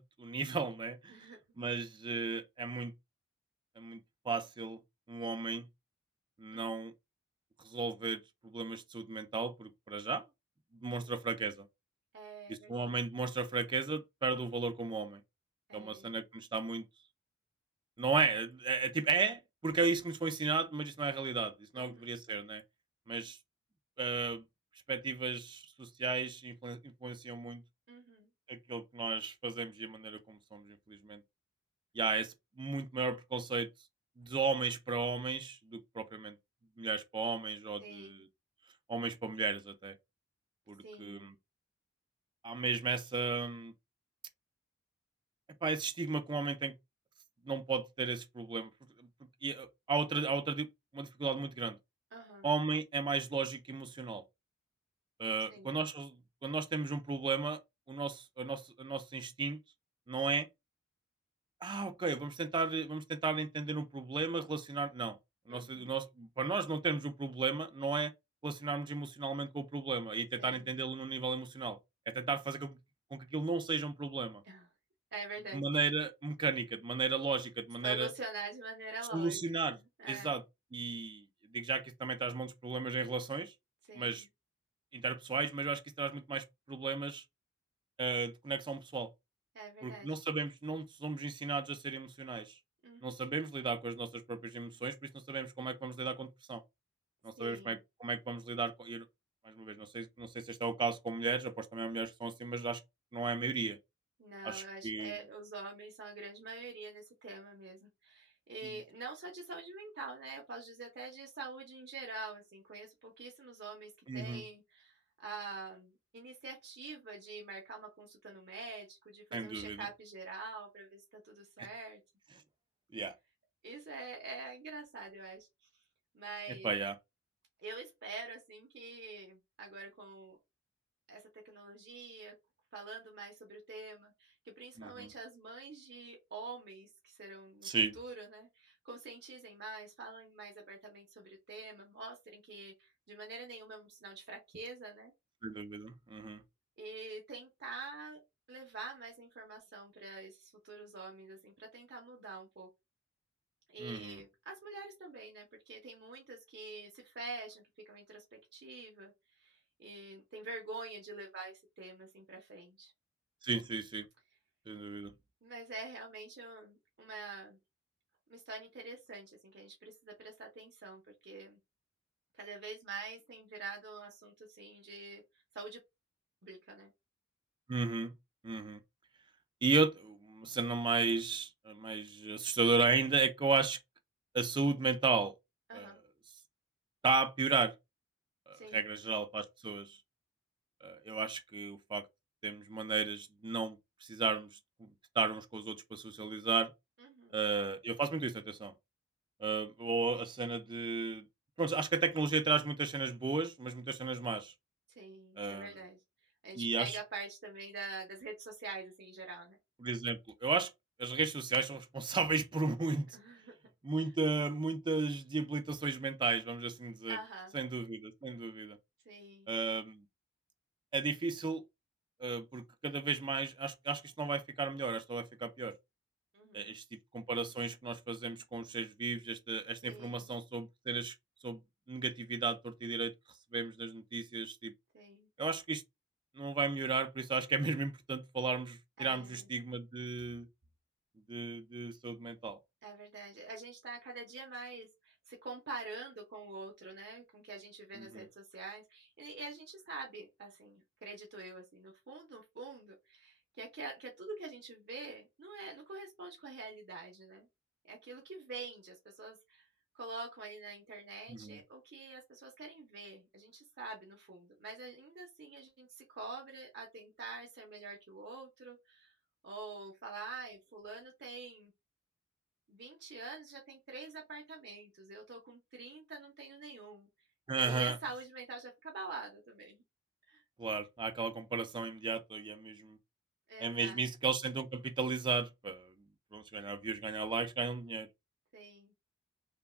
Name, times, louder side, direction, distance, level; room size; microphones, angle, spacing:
voice 1, 0.0-1.2 1.6-2.9 3.8-4.0 4.3-4.8 5.1-5.7 6.4-6.9 7.6-10.2 10.8-11.7 12.5-15.2 15.7-16.8 18.0-22.6 23.1-23.4 24.0-24.4 24.9-27.6 28.5-31.2 31.9-33.7 34.2-36.4 36.8-38.3 38.9-39.9 40.7-41.3 42.4-43.7 45.6-46.7 47.4-48.7 49.0-49.1 49.4-50.7 50.9-51.8 52.4-54.2 55.2-56.2 56.4-57.6 57.9-59.6 60.1-60.5 61.6-65.2 65.5-68.1 68.4-71.8 72.1-72.8 73.1-74.4 75.5-78.1 79.1-79.8 80.1-80.4 80.7-81.2 81.5-83.5 83.9-84.2 84.9-87.2 88.0-89.1 89.8-92.5 93.0-96.6 97.2-99.0 99.4-102.8 103.1-103.8 104.4-105.1 114.1-114.4 119.3-119.8 122.9-123.1 126.6-126.9 134.8-135.1 137.6-137.9 145.4-146.4 153.8-154.2 163.4-164.0 164.7-165.1 177.7-178.1 178.4-178.8 179.6-183.8 184.3-185.3 185.7-185.9 187.0-187.7 188.5-190.0 190.8-192.1 192.4-194.5 194.8-194.9 195.2-196.7 197.3-198.7 199.4-201.3 201.6-204.5 205.4-205.7 206.6-207.0 209.8-210.7 211.0-213.1 213.8-217.2 217.5-218.8 219.5-220.0 220.9-221.6 222.2-225.7 226.5-226.8 227.1-231.1 231.4-231.6 231.9-233.1 233.5-234.7 235.4-235.8 236.4-240.5 241.3-242.6 248.0-248.2 261.3-261.6 277.5-278.0 280.6-283.0 283.6-285.9 286.3-288.1, right 4 dB, 25° right, 0.4 m, -35 dB
voice 2, 12.1-13.0 15.7-16.2 21.7-22.1 27.9-28.3 37.8-38.2 40.8-41.4 52.1-52.5 55.5-55.7 65.5-65.9 70.4-70.7 74.5-74.7 75.1-75.7 77.8-80.4 83.9-84.3 89.5-90.2 92.8-93.1 97.4-97.8 104.2-122.0 123.6-125.5 126.1-126.7 127.6-130.4 131.1-132.3 132.7-137.7 137.9-145.1 146.8-148.2 148.5-152.7 153.7-158.2 158.5-159.1 159.4-162.9 165.4-167.6 168.3-171.6 172.3-175.2 175.5-175.8 176.4-176.9 185.7-186.0 188.5-188.9 197.0-197.4 205.0-206.0 206.4-209.6 213.1-213.5 214.0-214.1 217.1-217.6 219.1-219.5 226.3-226.7 229.8-230.3 234.9-235.3 239.0-239.5 242.8-257.5 257.8-259.7 259.9-269.1 269.4-271.7 272.7-277.1 277.5-279.8 280.3-280.4 283.5-284.0 286.5-286.8 288.5-288.9, right 3 dB, 55° right, 0.7 m, -46 dB
3.4 x 2.2 x 2.3 m
head